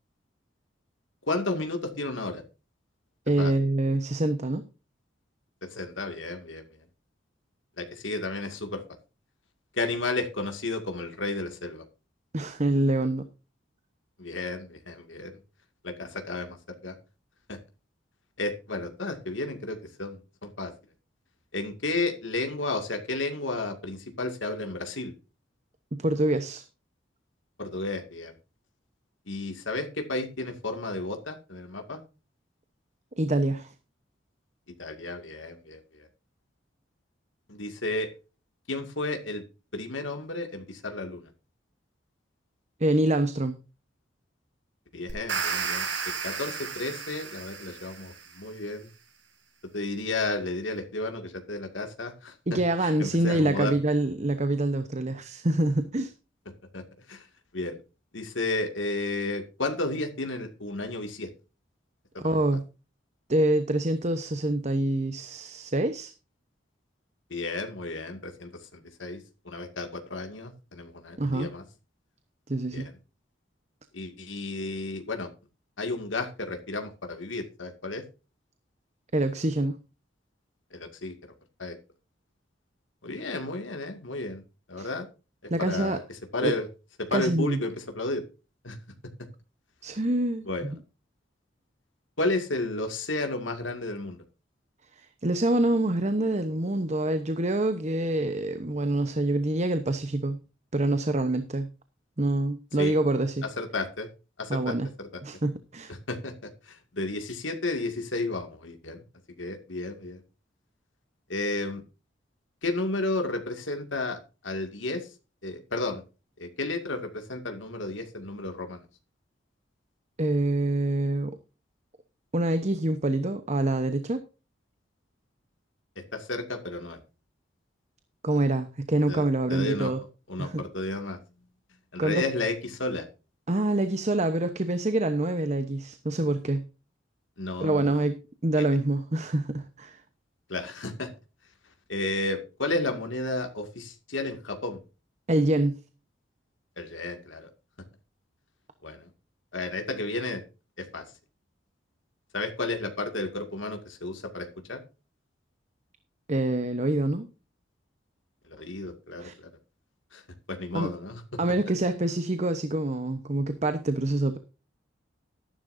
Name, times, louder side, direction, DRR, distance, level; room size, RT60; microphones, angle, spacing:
voice 1, 1.3-2.4 3.4-3.5 5.7-6.6 7.8-8.8 9.7-11.9 14.2-15.3 15.8-16.6 16.8-17.0 17.5-17.6 18.4-20.7 21.5-25.1 27.6-28.3 29.3-32.0 34.8-36.1 37.5-38.1 38.7-39.4 39.7-41.3 44.9-45.9 46.2-48.9 49.7-53.8 56.7-57.3 57.5-57.7 58.1-61.3 62.2-62.4 67.3-71.6 72.7-72.9 73.9-75.3 75.8-78.0 80.7-81.1 81.6-81.8 83.0-84.4 84.7-85.1 85.4-86.7 87.0-88.2 88.6-88.8 90.5-90.6 92.2-94.2 102.8-103.0 103.4-104.1 104.4-105.1 105.9-109.0 109.4-110.2 111.3-111.8 112.6-114.2 114.4-115.1 115.4-116.0 116.4-118.8 126.0-127.0 129.1-129.2 129.5-129.9 130.3-131.2 131.9-133.1 137.4-137.9 138.6-138.7 140.5-141.1 141.9-144.8 146.8-147.5 148.8-149.1 149.5-150.4 150.8-151.0 152.3-154.8 158.5-159.5 160.1-160.2 160.5-161.2, left 2 dB, 90° left, 6 dB, 2.2 m, -32 dB
voice 2, 3.3-4.6 12.3-13.3 25.9-26.6 33.2-33.7 42.8-43.6 52.5-56.1 62.2-62.6 63.3-66.1 71.2-71.5 72.5-72.9 79.1-79.8 84.8-84.9 85.5-86.0 86.4-86.5 87.1-87.6 89.8-90.8 94.9-100.4 100.7-101.7 102.2-103.4 104.5-104.9 105.2-105.9 120.2-121.4 122.3-124.2 128.2-130.0 130.4-130.6 132.0-132.2 133.5-136.6 137.6-138.2 138.4-140.0 145.3-145.8 156.3-157.3 159.2-159.3 160.7-160.9 161.4-164.4, right 1 dB, 35° right, 10 dB, 1.0 m, -26 dB
sound 1, 45.1-48.3, right 6 dB, 75° right, 6.0 m, -33 dB
14.0 x 11.5 x 2.7 m, 0.31 s
head